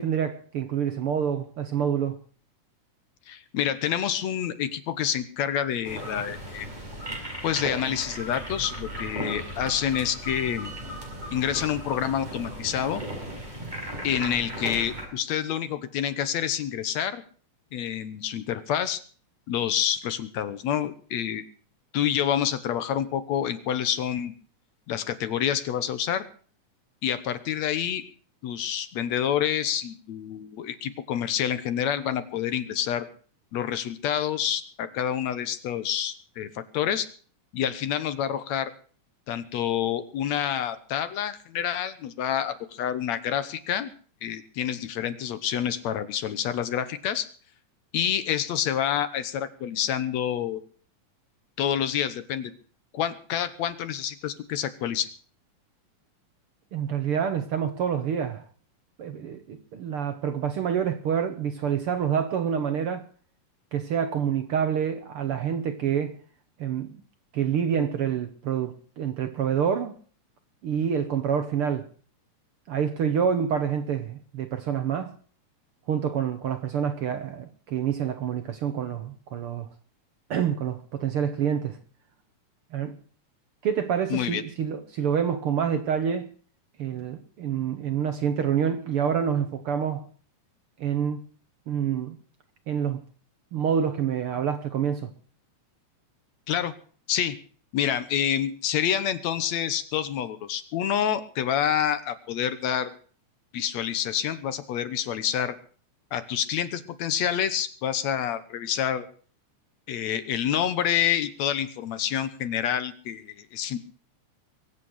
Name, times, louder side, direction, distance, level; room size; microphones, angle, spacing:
voice 1, 0.0-2.2 56.7-58.4 59.0-63.0 63.7-66.2 66.6-67.0 67.3-69.9 70.6-71.9 72.7-75.1 75.9-79.7 80.3-81.8 82.7-83.0 83.6-86.3 86.8-90.1 90.8-91.2 91.7-92.2 92.7-93.0 93.5-95.1, right 8 dB, 65° right, 1.5 m, -27 dB
voice 2, 3.3-6.7 7.4-10.7 11.3-13.0 14.0-17.2 17.7-19.0 19.5-21.4 21.9-24.3 24.9-26.2 27.0-28.0 28.4-33.1 33.5-37.1 37.5-38.7 39.3-43.9 44.2-47.3 47.9-50.6 51.6-52.5 52.9-55.1 84.1-84.4 96.5-96.7 97.1-97.4 97.7-102.9 103.5-105.6 106.1-109.1 109.9-113.8, left 9 dB, 70° left, 2.2 m, -28 dB
sound 1, 5.8-15.0, equal, 15° right, 5.5 m, -36 dB
23.0 x 8.3 x 6.4 m
omnidirectional pair, 3.5 m